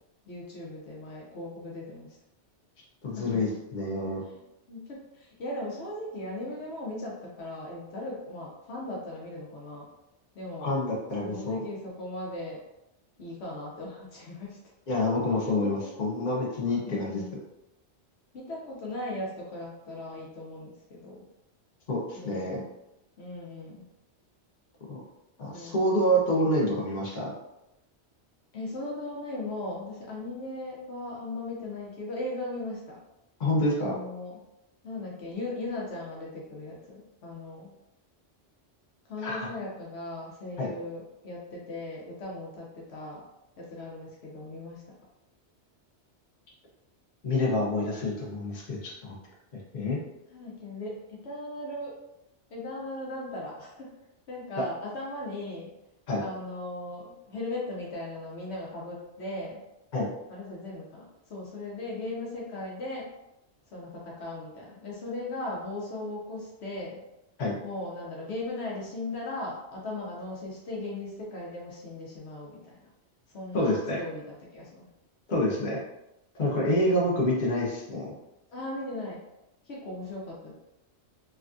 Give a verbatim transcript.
YouTube で前広告出てました。ちょっとずるいですね。いやでも正直アニメでもう見ちゃったから、え、誰、まあファンだったら見るのかな。でも、ファンだったら見正そう。直そこまでいいかなって思っちゃいました。いや、僕もそう思います。そんな別にって感じです。見たことないやつとかだったらいいと思うんですけど。そうですね。うんうん。あ、ソーそう。ドアートオンラインとか見ました？え、その動画も、私アニメはあんま見てないけど、映画を見ました。あ、本当ですあか？の、なんだっけ、ゆ、ゆなちゃんが出てくるやつ。あの、神田沙也加が声はい。優やってて、歌も歌ってたやつがあるんですけど、見ましたか？見れば思い出せると思うんですけど、ちょっと待ってくださいね。なんだっけ、レエターナル、エターナルなんたら。なんあ、か、頭に、はい。あの、ヘルメットみたいなのをみんながかぶって、はい。あれそれ全部かな、そう、それでゲーム世界で、その戦うみたいな。で、それが暴走を起こして、はい。もうなんだろう、ゲーム内で死んだら頭が脳死して現実世界でも死んでしまうみたいな。そんそうですね。なストーリーだった気がします。そうですね。ただこれ映画僕見てないですね。ああ、見てない。結構面白かったです。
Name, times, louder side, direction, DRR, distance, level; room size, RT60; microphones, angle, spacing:
voice 1, 0.3-2.1 3.1-3.4 4.3-4.4 4.7-9.9 10.4-10.7 11.2-12.6 13.2-14.6 16.9-17.4 18.3-21.2 22.2-22.4 23.2-23.8 25.5-25.7 28.5-33.0 33.8-34.3 34.8-37.7 39.1-43.2 43.6-44.8 50.3-51.9 52.5-53.9 54.3-55.7 56.2-59.6 60.3-63.1 63.7-67.0 67.6-72.8 73.3-74.2 74.5-74.9 76.6-77.0 78.5-79.2 79.7-80.5, left 2 dB, 75° left, -3 dB, 0.9 m, -38 dB
voice 2, 3.0-4.2 10.6-11.6 14.9-17.2 21.9-22.6 24.9-25.0 25.4-27.3 33.4-34.0 39.2-39.4 40.6-40.7 47.2-49.2 49.5-50.0 54.6-54.7 56.1-56.2 59.9-60.1 67.4-67.6 73.5-74.0 75.3-75.8 76.3-78.1, left 1 dB, 45° left, -4 dB, 0.8 m, -27 dB
3.3 x 2.3 x 2.5 m, 0.89 s
omnidirectional pair, 1.2 m